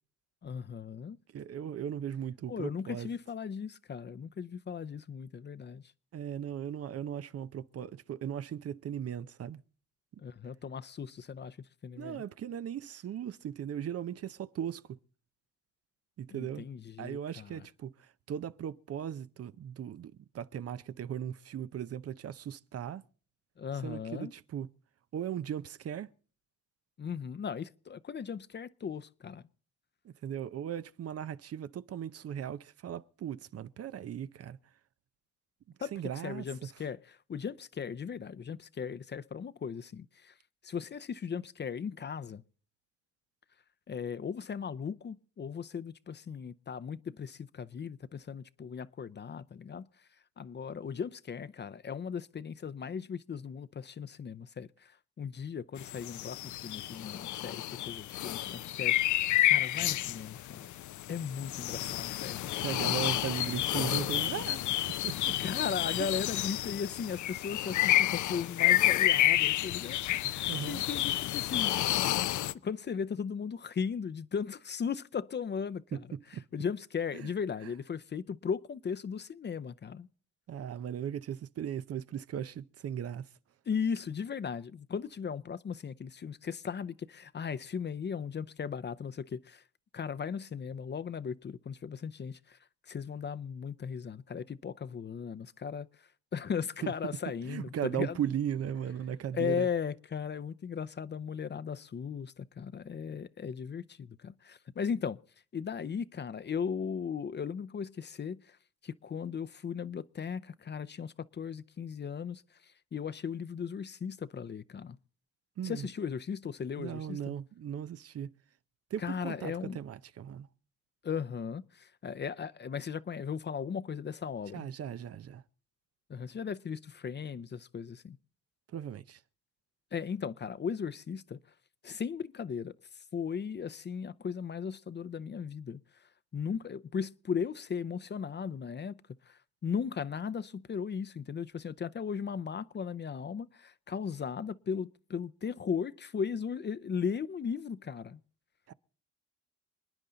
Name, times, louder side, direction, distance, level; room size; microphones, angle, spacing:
voice 1, 0.4-1.2 2.5-5.9 10.2-11.6 11.8-12.2 16.3-17.6 23.6-24.3 27.0-29.4 35.8-40.3 40.6-42.4 43.9-49.9 50.4-59.2 59.5-60.7 61.1-62.5 65.4-70.0 70.3-76.0 76.3-80.1 83.7-89.6 89.9-92.6 92.9-98.2 99.3-105.2 105.5-108.6 108.8-115.0 115.6-117.3 119.0-119.8 121.0-124.7 126.1-128.2 129.9-131.4 131.8-139.0 139.3-148.2, left 6 dB, 35° left, 0.7 m, -37 dB
voice 2, 1.3-3.1 6.1-9.6 12.0-15.0 16.2-16.7 17.0-23.0 23.8-24.7 25.1-26.1 30.0-34.6 35.8-36.4 62.6-65.4 70.2-70.8 75.9-76.4 77.1-77.3 80.5-83.3 96.8-96.9 97.4-99.7 115.6-115.9 116.8-118.3 118.9-120.5 124.5-125.4 128.7-129.2 148.7-148.8, right 9 dB, 50° right, 0.7 m, -38 dB
sound 1, 55.8-72.5, left 14 dB, 75° left, 0.7 m, -30 dB
28.0 x 9.9 x 3.9 m
cardioid pair, 90°, 30 cm